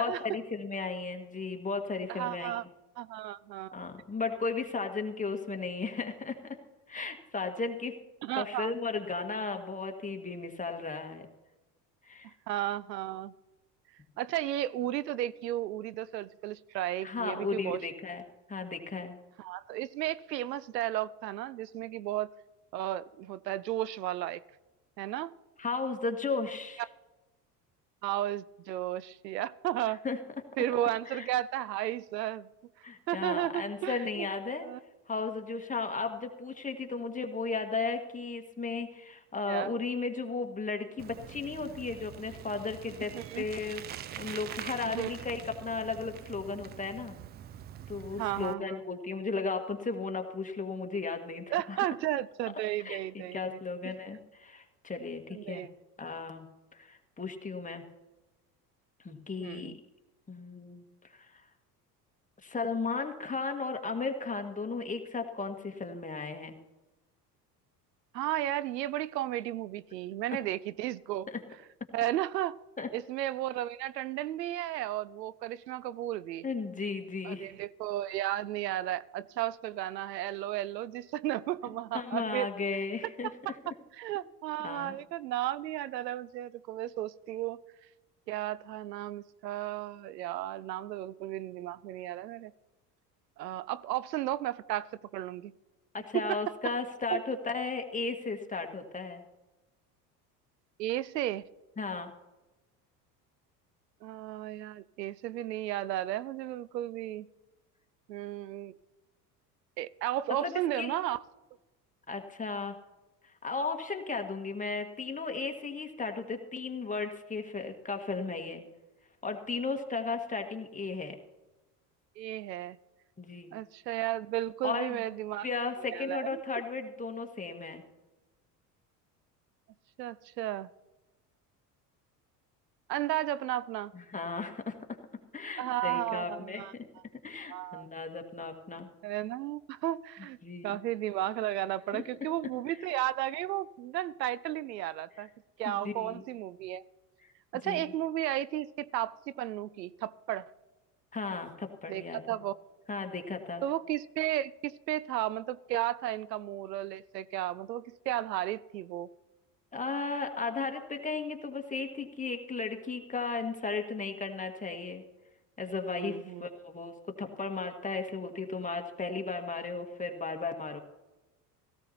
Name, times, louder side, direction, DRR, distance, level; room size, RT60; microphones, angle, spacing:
voice 1, 0.0-2.6 3.7-6.6 6.9-8.0 8.3-11.3 12.0-12.3 17.0-18.2 18.5-19.2 25.6-26.8 30.0-30.2 31.1-31.3 32.8-34.7 35.1-43.8 44.2-47.2 47.9-51.8 52.8-55.7 56.0-56.5 56.7-57.8 59.0-59.7 60.3-60.8 61.1-61.5 62.4-66.6 71.3-71.4 72.8-72.9 76.4-77.5 81.9-83.3 84.6-85.0 95.9-99.2 101.8-102.1 110.4-110.9 112.1-112.8 113.4-118.6 119.2-121.2 123.2-123.5 124.6-125.0 125.4-127.8 133.9-135.0 135.3-136.9 137.2-138.9 140.4-140.8 141.9-142.0 145.7-146.2 147.7-147.8 151.1-152.4 152.9-153.6 159.7-165.0 165.6-170.8, left 4 dB, 15° left, 4 dB, 1.7 m, -35 dB
voice 2, 2.1-2.6 3.0-3.9 8.2-8.7 12.5-13.3 14.2-17.8 19.4-22.3 22.7-24.4 25.0-25.3 28.0-30.0 30.6-32.5 33.1-34.3 34.6-34.8 39.5-39.7 43.1-43.4 44.9-45.1 48.2-48.8 51.5-53.6 55.3-55.7 59.4-59.8 68.1-71.3 71.9-72.6 72.9-76.5 77.2-82.5 83.2-83.6 84.0-87.6 88.3-92.5 93.4-95.5 96.1-96.4 97.1-97.2 100.8-101.4 104.0-107.3 108.1-108.7 109.8-111.2 122.2-122.8 123.5-125.5 125.9-126.4 130.0-130.7 132.9-133.9 135.6-136.7 137.5-137.9 139.0-140.4 140.6-145.3 145.6-146.8 147.5-150.5 151.9-152.5 153.6-159.1 165.9-166.5, right 14 dB, 85° right, 19 dB, 0.5 m, -34 dB
Bicycle, 41.0-48.5, right 10 dB, 25° right, 0.3 m, -45 dB
17.0 x 15.5 x 2.9 m, 1.1 s
hypercardioid pair, 70°, 49 cm